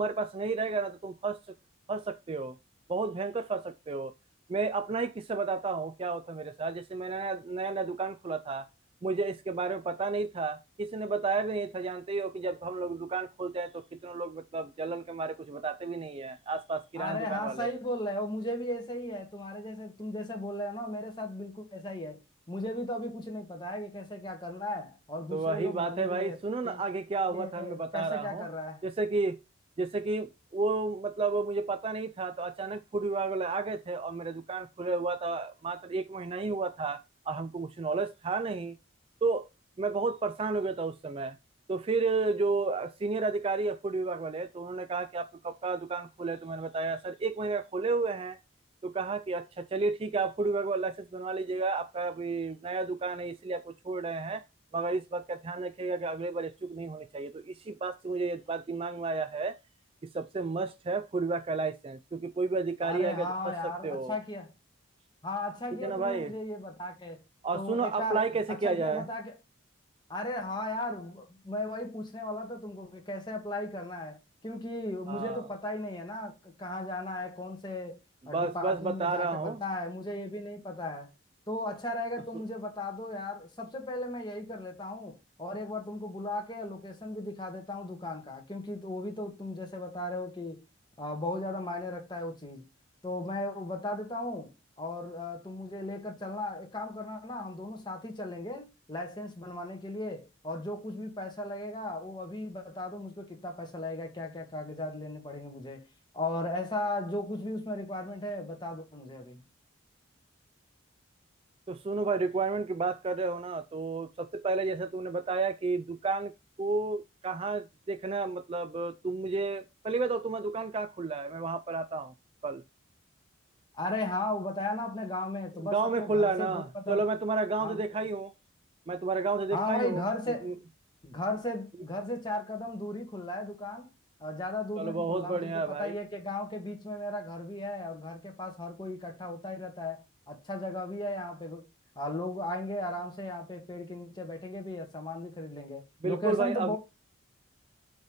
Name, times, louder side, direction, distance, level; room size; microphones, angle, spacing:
voice 1, 0.0-1.4 1.9-2.6 2.9-4.1 4.5-8.7 9.0-17.7 25.3-28.5 28.8-29.4 29.8-38.8 39.2-39.5 39.8-41.4 41.7-48.4 48.8-54.4 54.7-59.6 60.0-64.2 65.8-66.3 67.4-69.1 75.1-75.4 78.3-79.6 111.7-122.1 122.4-122.6 125.7-128.3 128.9-130.0 130.4-130.5 134.8-135.9 146.0-146.8, right 3 dB, 25° right, 0.3 m, -32 dB
voice 2, 17.0-22.2 22.5-26.4 26.6-26.8 27.3-28.8 62.8-64.5 65.2-67.2 67.5-69.3 70.1-78.0 78.3-81.1 81.5-90.6 91.0-92.7 93.0-94.5 94.8-105.8 106.1-109.4 123.7-127.0 127.6-127.8 129.5-130.6 131.0-133.9 134.2-141.7 142.0-146.8, left 1 dB, 20° left, 1.7 m, -36 dB
8.0 x 3.3 x 5.5 m
head